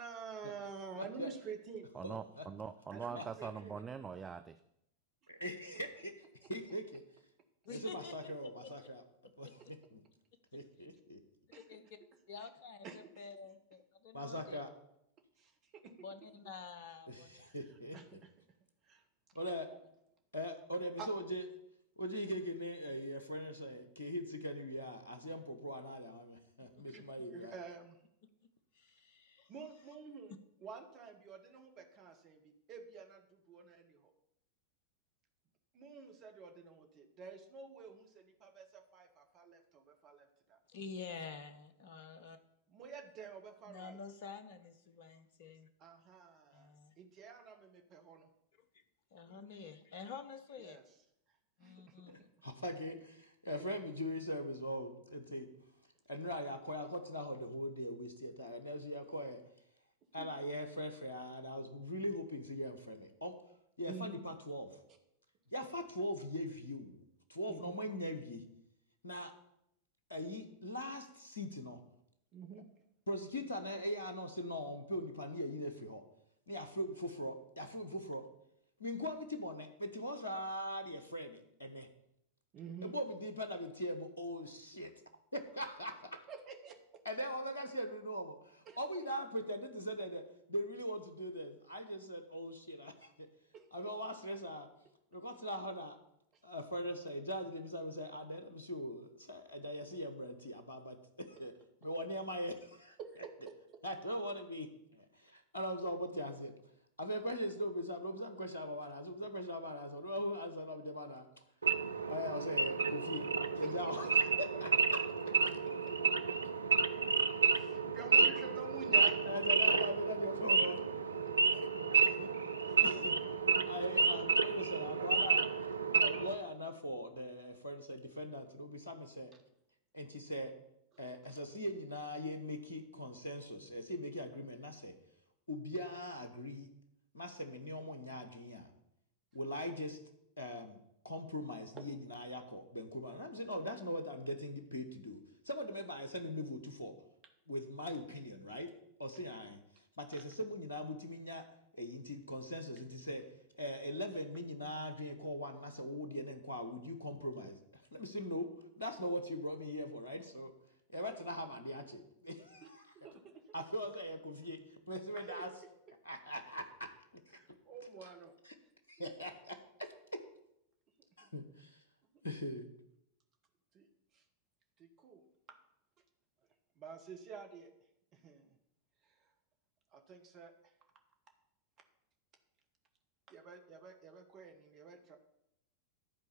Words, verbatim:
administrative. Ono ono ono akasa no bone no ya de. Okay. This is massacre or massacre. Massacre. Bonina. Ole eh ole bi so je oje ikeke ne eh friend say ke hit sikani wi a ase empopro ana ya ma me me ma Mon mon one time bi ode ne ho be ka asen bi ebia na dudu na ani ho Moon said you didn't want it. There is no way who said if I five far left or far left that. Yeah. Uh Moya there or far right. No, no, son, and it's one. Aha. Indiana me me pehono. Honey. And honestly, yes. Okay. A friend with jury service all it and right I got to know the whole day wasted time. And then she acquire and I hear friend friend and I was really hoping to get a friend. Oh, yeah, funny part twelve. Ya fa twelve year view twelve no man nyawie na ayi last seat no prosecutor na e ya no se no mpe onipa na ayi na fi ho na ya foforo ya foforo mi nko amiti bone meti ho sa de friend ene e bo mi di pa na meti e bo oh shit and then what I said no no all we now pretended to say that they really want to do this. I just said oh shit I I go last stress we got to that a further say, judge himself say, I am sure, and I see a brandy about, but we were near my I don't want to be. And I was all what I said. I mean, questions don't be some question about us, some question about us, or no answer of the matter. I was saying, Kofi, for the friend said defendant no be some say and she said as I see you now you make consensus as you make agreement na say obia agree na say me ne omo nya adwen a will I just um compromise the nyina yakọ benko and I'm saying no that's not what I'm getting paid to do. Some of the member I send me vote for with my opinion right or say I but as say nyina mutimi nya a consensus it say uh, eleven me nyina adwen call one na say wo de na nkwa would you compromise? Let me say no, that's not what you brought me here for, right? So you went to na have ade ache I feel say e confie but say that's oh moano Ti cool but since you ade I think so Yeah, but yeah, but yeah, but quite, yeah, but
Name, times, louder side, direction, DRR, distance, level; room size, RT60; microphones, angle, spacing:
voice 1, 0.0-1.9 2.9-3.8 6.4-6.5 9.6-9.7 11.5-11.8 12.8-13.0 15.4-16.1 17.5-18.3 18.8-19.0 21.0-21.1 26.9-27.0 27.3-28.0 29.5-30.3 30.6-34.1 35.7-40.6 42.7-44.0 45.8-48.3 50.6-50.8 51.6-51.9 60.2-60.3 63.9-64.2 67.5-67.8 72.3-72.7 82.5-82.9 86.3-87.0 88.7-88.8 93.5-93.9 103.0-103.6 113.6-113.9 115.4-115.5 117.5-119.2 122.6-123.1 141.7-141.8 150.1-150.2 162.6-162.7 162.9-163.5 165.2-165.7 167.3-168.3 171.0-171.3 173.7-173.9 174.1-174.2 174.8-175.2 175.5-175.6 176.8-177.7 178.1-178.6 179.0-179.3 179.9-180.7 183.3-185.2, right 5 dB, 35° right, 4 dB, 1.1 m, -50 dB
voice 2, 1.0-1.3 2.0-2.5 3.1-3.3 5.3-7.0 7.7-9.0 9.4-10.0 10.5-11.2 14.1-14.7 17.1-18.0 19.3-19.7 20.3-21.4 22.0-27.6 52.1-55.5 56.1-59.4 60.1-63.4 63.8-64.8 65.5-67.0 67.3-68.4 69.0-69.3 70.1-71.8 73.1-76.0 76.5-78.3 78.8-81.9 82.8-84.9 85.3-86.2 87.0-90.2 90.5-93.3 93.7-94.7 95.1-96.0 96.4-101.5 101.8-103.0 103.8-106.6 107.0-111.3 112.1-113.3 113.5-115.0 119.2-120.8 121.5-121.7 122.0-122.3 122.8-123.1 123.7-125.5 126.0-129.3 129.9-130.5 131.0-135.0 135.5-136.7 137.1-138.7 139.3-140.0 140.4-140.8 141.0-146.9 147.5-149.6 150.0-151.4 151.8-153.3 153.5-160.5 160.9-162.9 163.5-165.5 166.0-166.9 167.3-167.4 168.5-168.6 168.9-170.2 171.2-171.8 172.2-172.7, equal, 75° left, 7 dB, 1.0 m, -41 dB
voice 3, 1.9-4.6, right 6 dB, 20° right, 10 dB, 0.4 m, -43 dB
voice 4, 7.7-8.1 8.4-8.5 11.7-11.9 12.3-14.6 16.0-17.5 26.8-27.0 28.7-29.5 40.7-42.4 43.7-45.7 46.5-46.9 48.7-48.8 49.1-50.8 51.6-52.2, left 5 dB, 55° left, 10 dB, 0.9 m, -49 dB
Wild animals / Idling, 111.6-126.3, right 5 dB, 75° right, 0.4 m, -31 dB
11.0 x 4.6 x 7.1 m, 0.77 s
figure-of-eight pair, 90°, 0 cm